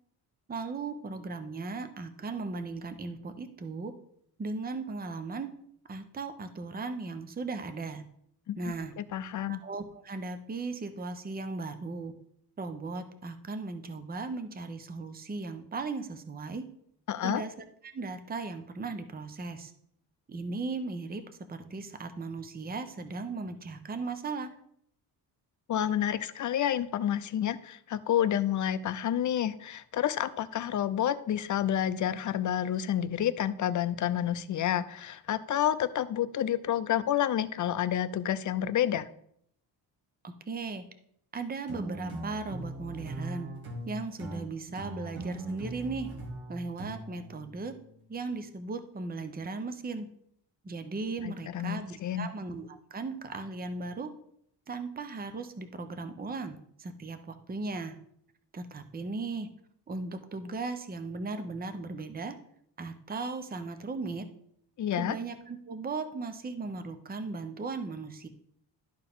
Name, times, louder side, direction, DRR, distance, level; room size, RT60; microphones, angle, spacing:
voice 1, 0.5-3.9 4.4-5.5 5.9-8.0 8.6-8.9 9.5-12.1 12.6-16.6 17.2-17.5 17.8-19.7 20.3-21.2 21.5-24.5 40.2-40.8 41.3-43.5 43.9-46.1 46.5-47.7 48.1-50.1 50.6-54.1 54.7-58.0 58.5-59.5 59.9-62.4 62.8-64.3 65.0-68.3, right 3 dB, 20° right, 8 dB, 0.7 m, -37 dB
voice 2, 9.0-9.6 17.1-17.4 25.7-39.1 51.2-52.3 64.8-65.1, left 10 dB, 45° left, 13 dB, 0.5 m, -29 dB
sound 1, 41.7-48.1, right 2 dB, 75° right, 1.7 m, -41 dB
12.0 x 4.5 x 3.6 m, 0.69 s
cardioid pair, 110°, 41 cm